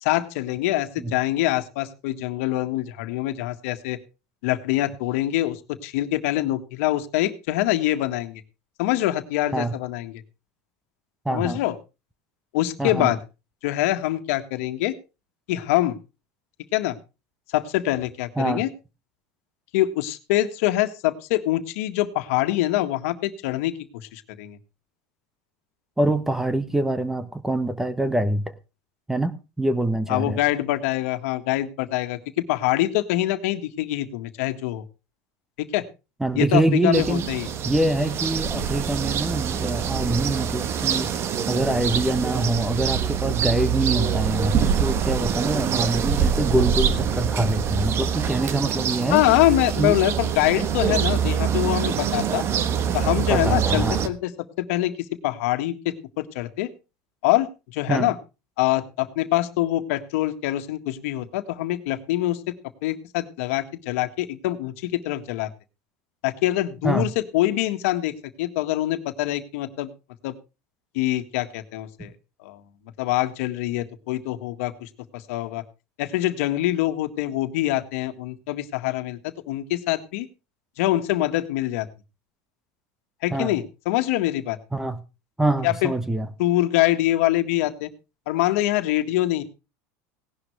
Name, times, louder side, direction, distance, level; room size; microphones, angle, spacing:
voice 1, 0.0-4.0 4.4-8.4 8.8-10.1 11.3-11.7 12.5-13.2 13.6-14.9 15.5-15.9 16.7-17.0 17.5-18.7 19.7-23.7 24.1-24.6 30.1-34.8 35.6-35.8 36.4-37.5 49.1-52.4 52.9-54.3 54.6-54.9 55.2-56.7 57.2-57.5 57.7-58.2 58.6-62.5 62.8-65.5 66.2-69.9 70.2-70.3 70.9-72.1 72.4-72.6 73.0-75.6 76.0-79.2 79.5-80.3 80.8-81.9 83.2-84.6 85.6-85.9 86.4-87.9 88.3-89.4, left 15 dB, 75° left, 1.7 m, -24 dB
voice 2, 11.2-11.6 12.8-13.1 18.4-18.6 26.0-28.5 29.1-30.4 36.2-37.2 37.6-41.1 41.5-49.2 49.8-50.0 53.2-54.1 57.9-58.1 66.8-67.1 83.3-83.5 84.7-85.0 85.4-86.3, right 1 dB, 5° right, 1.0 m, -24 dB
sound 1, 36.9-54.1, right 8 dB, 35° right, 1.2 m, -25 dB
17.5 x 11.5 x 3.3 m
supercardioid pair, 145°, 8 cm